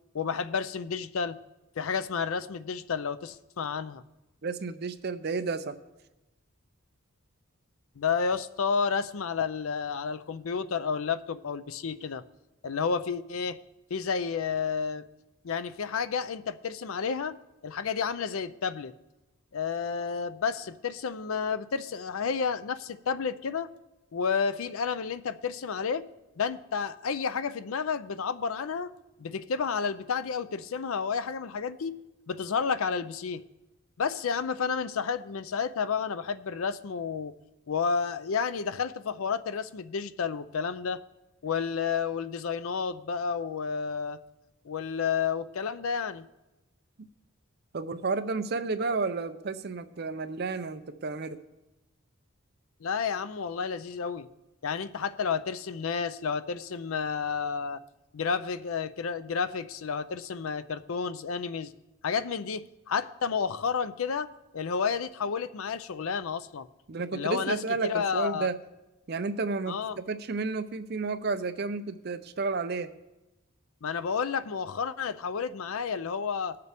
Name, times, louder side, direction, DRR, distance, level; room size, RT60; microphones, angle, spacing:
voice 1, 0.1-1.4 1.8-4.0 8.0-12.2 12.6-13.6 13.9-15.0 15.4-17.4 17.6-18.9 19.5-23.7 24.1-26.0 26.4-28.9 29.2-32.0 32.3-33.4 34.0-37.3 37.7-41.0 41.4-44.2 44.6-46.3 52.8-54.3 54.6-57.8 58.1-61.7 62.0-66.7 67.1-68.5 69.7-70.0 73.8-76.6, left 6 dB, 75° left, 13 dB, 0.5 m, -31 dB
voice 2, 4.4-5.8 12.0-12.1 47.7-51.4 66.9-68.6 69.1-72.9, right 4 dB, 50° right, 11 dB, 0.5 m, -32 dB
19.0 x 6.7 x 3.5 m, 1.0 s
head